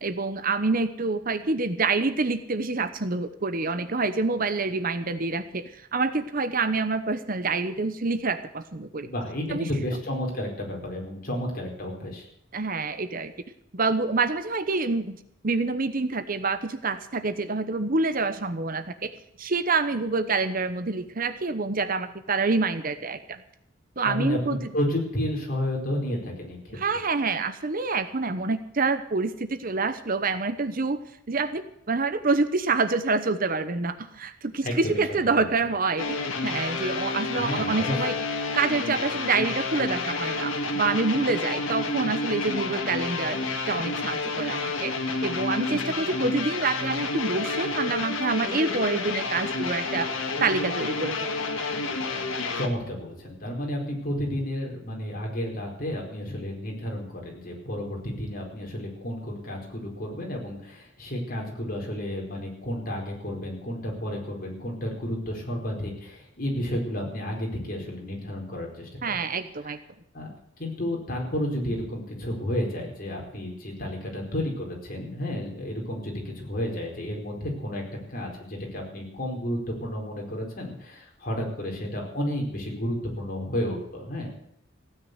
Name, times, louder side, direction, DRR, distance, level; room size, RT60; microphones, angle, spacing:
voice 1, 0.0-9.1 9.5-9.7 12.5-13.3 13.7-15.2 15.4-19.1 19.4-23.4 24.0-24.6 26.7-31.0 31.3-38.1 38.5-43.4 43.7-44.9 45.2-50.1 50.4-51.3 69.0-69.8, right 3 dB, 45° right, 11 dB, 0.9 m, -27 dB
voice 2, 9.0-12.2 24.0-27.0 34.6-35.0 35.4-35.5 37.4-38.0 52.5-69.1 70.1-70.3 70.6-77.8 78.1-84.3, left 1 dB, 45° left, 0 dB, 4.6 m, -31 dB
sound 1, 36.0-52.7, left 3 dB, 90° left, 2.0 m, -30 dB
16.0 x 9.5 x 8.1 m, 0.74 s
head